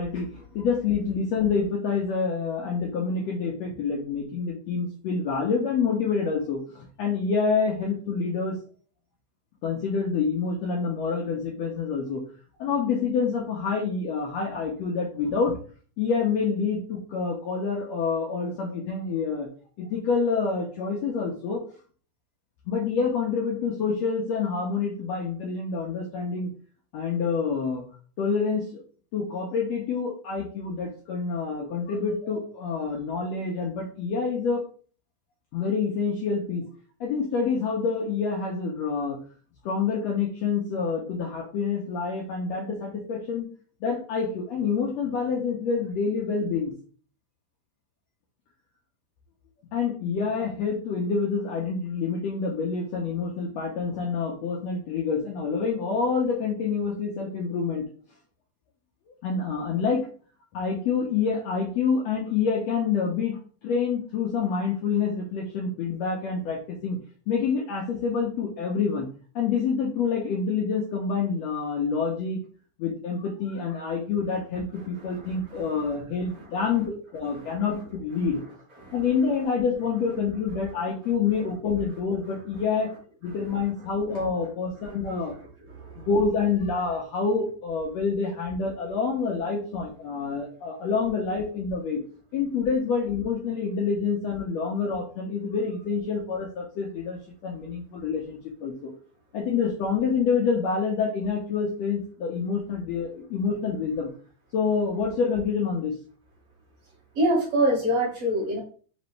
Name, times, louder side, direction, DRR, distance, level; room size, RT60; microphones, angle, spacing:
voice 1, 0.0-8.6 9.6-12.2 12.6-15.5 16.0-19.5 19.8-21.6 22.7-26.5 26.9-27.8 28.2-28.8 29.1-34.6 35.5-36.6 37.0-39.2 39.6-43.5 43.8-46.7 49.7-57.8 59.2-60.1 60.5-63.4 63.6-67.0 67.3-69.1 69.3-72.4 72.8-78.4 78.9-82.9 83.2-85.3 86.0-92.0 92.3-98.9 99.3-104.1 104.5-105.9, left 5 dB, 75° left, -1 dB, 1.6 m, -27 dB
voice 2, 74.8-75.9 76.3-76.5 77.4-77.6 78.8-79.1 85.7-86.1 107.2-108.6, right 1 dB, 55° right, -2 dB, 2.2 m, -27 dB
5.2 x 3.0 x 3.2 m, 0.41 s
omnidirectional pair, 3.8 m